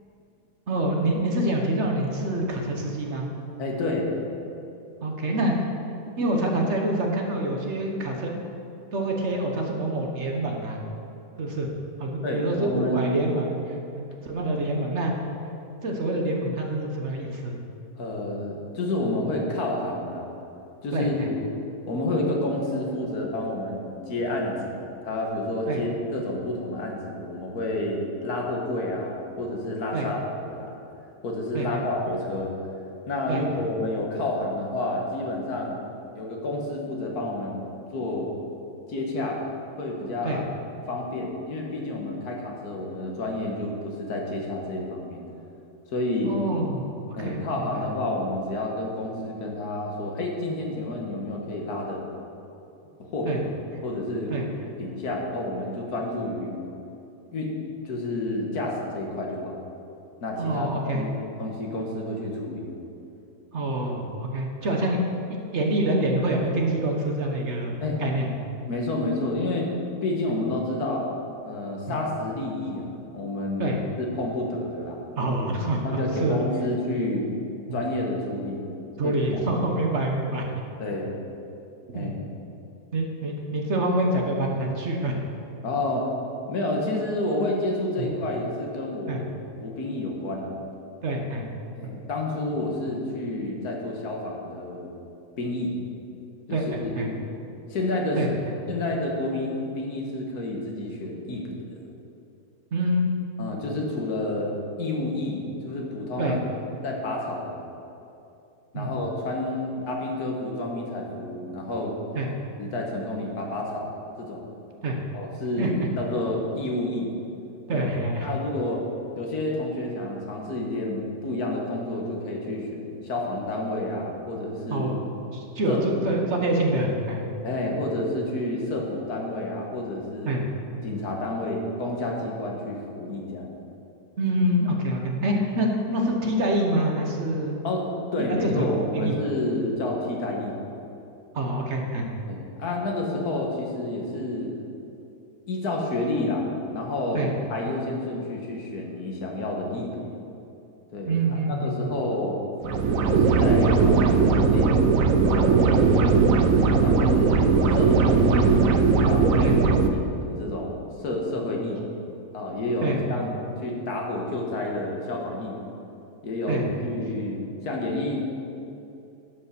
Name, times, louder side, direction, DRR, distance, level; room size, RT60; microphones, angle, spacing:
voice 1, 0.7-3.3 5.0-5.7 6.2-8.4 8.9-10.8 11.4-11.7 12.0-15.1 15.8-17.6 20.9-21.3 25.7-25.8 29.9-30.1 31.5-31.8 33.3-33.4 40.2-40.4 46.3-46.9 47.2-47.8 53.2-53.4 54.3-54.4 60.4-61.1 63.5-65.0 65.3-68.3 71.9-72.0 73.6-73.8 75.2-76.4 77.7-77.8 79.0-80.6 81.9-82.1 82.9-85.2 88.0-88.1 89.1-89.2 91.0-91.4 91.8-91.9 96.5-97.1 98.2-98.5 102.7-103.1 106.2-106.4 108.7-108.9 112.1-112.3 114.8-115.0 115.6-115.9 117.7-118.3 124.7-125.0 125.3-127.2 130.2-130.8 134.2-137.6 138.3-138.7 138.9-139.2 141.3-142.1 147.1-147.3 151.1-151.9 159.4-159.6 162.8-163.2 166.5-166.9, right 1 dB, 50° right, 1 dB, 1.3 m, -26 dB
voice 2, 3.6-4.1 12.2-13.3 18.0-20.3 20.8-21.4 21.9-24.8 25.0-30.8 31.2-32.6 33.1-35.8 36.2-37.6 37.9-38.3 38.9-39.4 39.8-40.4 40.9-45.2 45.9-46.3 47.2-52.0 53.0-53.4 53.8-54.3 54.8-56.6 57.3-57.5 57.9-59.5 60.2-62.7 67.8-68.0 68.7-69.7 70.0-71.1 71.4-73.7 74.0-75.0 75.8-77.3 77.7-78.6 79.0-79.2 80.8-81.1 81.9-82.2 85.6-86.1 86.5-89.3 89.6-90.5 91.8-94.9 95.4-95.7 96.5-97.2 97.7-98.2 98.7-101.8 103.4-104.5 104.8-106.4 106.8-107.6 108.7-112.0 112.6-113.9 114.2-114.5 115.1-117.1 117.7-117.9 118.2-118.8 119.2-124.9 125.7-125.9 127.4-130.4 130.8-133.5 137.6-140.6 142.3-144.5 145.5-150.1 150.9-152.4 152.9-154.7 155.2-156.0 156.8-159.6 159.9-161.8 162.3-165.6 166.2-168.2, left 1 dB, 75° left, 0 dB, 1.9 m, -29 dB
sound 1, 152.6-159.9, right 4 dB, 65° right, 1.0 m, -19 dB
11.0 x 5.3 x 6.8 m, 2.7 s
omnidirectional pair, 1.6 m